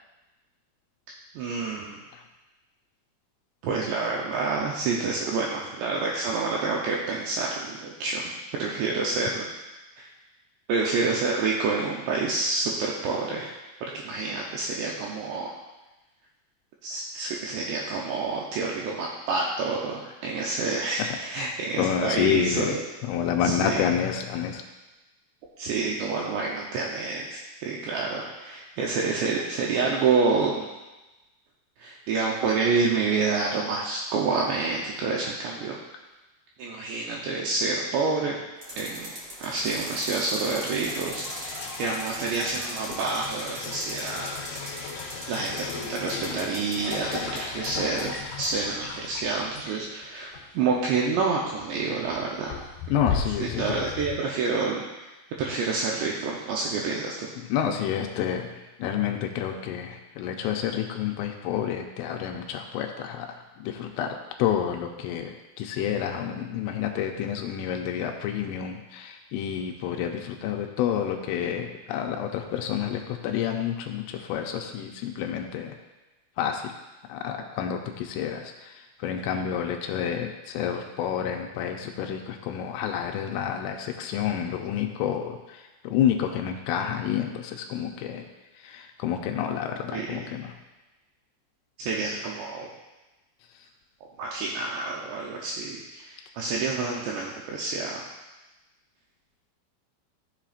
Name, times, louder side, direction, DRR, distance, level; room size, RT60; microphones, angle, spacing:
voice 1, 1.4-2.0 3.6-9.4 10.0-10.1 10.7-13.5 13.8-15.5 16.8-22.8 23.4-23.9 25.6-30.7 31.8-35.8 36.6-38.4 38.8-39.1 39.4-44.4 45.3-52.5 53.4-57.3 89.9-90.1 91.8-92.7 94.2-98.0, right 4 dB, 85° right, -2 dB, 2.5 m, -28 dB
voice 2, 21.0-22.8 23.0-24.6 52.9-53.9 57.4-58.5 58.8-75.8 76.4-76.7 77.1-88.2 88.6-90.5, left 9 dB, 80° left, 3 dB, 3.0 m, -29 dB
sound 1, 38.6-48.6, equal, 60° right, 1.1 m, -40 dB
Peeing + flush, 40.8-49.7 50.0-50.1 50.3-50.4 51.4-51.7 52.1-54.2, left 6 dB, 65° left, 3.4 m, -36 dB
14.5 x 7.6 x 2.5 m, 1.1 s
omnidirectional pair, 6.0 m